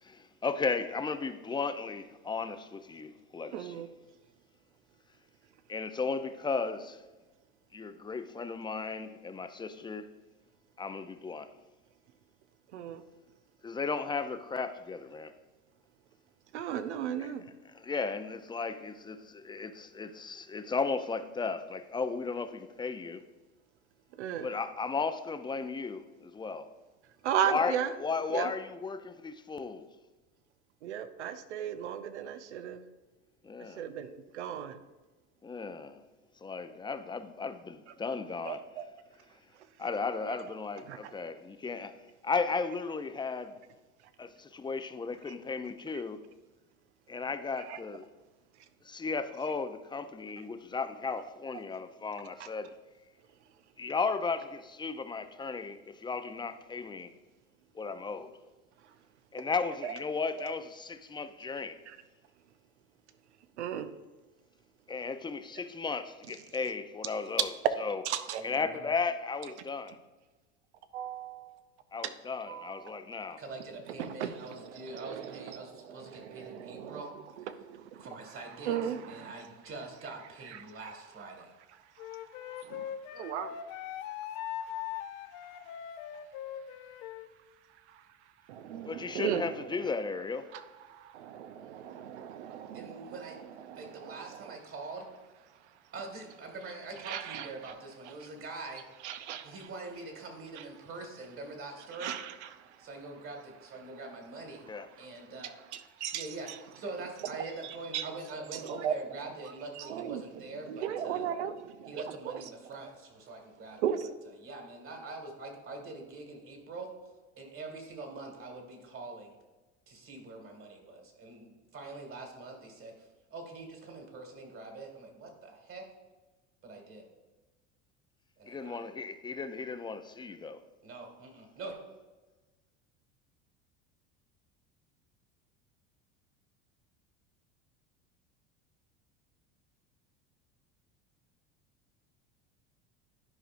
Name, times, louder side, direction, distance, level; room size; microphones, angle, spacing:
voice 1, 0.0-3.8 5.7-7.0 7.7-10.1 10.8-11.5 13.6-15.3 17.2-17.3 17.7-23.2 24.4-26.7 27.5-29.9 33.4-33.8 35.4-36.0 36.4-38.6 39.8-41.9 42.2-43.6 44.2-46.2 47.1-48.0 48.8-52.7 53.8-57.1 57.7-58.3 59.3-61.8 64.9-67.5 67.8-68.0 68.4-70.0 71.9-73.4 88.9-90.5 104.7-104.9 128.5-130.6, left 4 dB, 15° left, 0.5 m, -35 dB
voice 2, 3.5-3.9 12.7-13.0 16.5-17.4 24.1-24.5 27.2-27.9 28.3-28.5 30.8-32.8 33.6-34.8 38.5-38.9 39.5-39.7 40.3-40.4 40.9-41.1 45.9-46.0 47.6-47.8 52.4-52.5 58.8-58.9 59.8-59.9 61.9-62.0 63.6-63.9 68.0-68.4 70.9-71.6 72.5-73.0 73.9-77.1 77.5-78.1 78.6-79.4 80.5-80.7 82.0-83.6 84.5-84.9 85.4-85.7 86.1-86.2 87.9-88.1 88.5-89.9 90.5-94.6 95.6-95.7 97.0-97.7 98.0-98.3 99.0-99.6 100.6-100.7 102.0-102.9 105.0-105.1 105.4-106.6 107.6-108.1 108.5-108.9 109.7-112.4 113.8-114.1, right 9 dB, 85° right, 0.7 m, -37 dB
voice 3, 68.4-68.9 73.4-77.2 78.0-81.5 92.7-93.4 93.8-95.1 95.9-98.9 99.4-102.1 102.8-104.7 105.0-105.5 106.1-111.2 111.9-113.8 114.4-116.9 117.4-119.4 119.9-125.9 126.6-127.1 128.4-128.9 130.8-131.8, right 3 dB, 40° right, 1.9 m, -44 dB
Wind instrument woodwind instrument, 82.0-87.3, left 10 dB, 60° left, 0.6 m, -40 dB
11.0 x 4.9 x 2.6 m
hypercardioid pair, 90°, 34 cm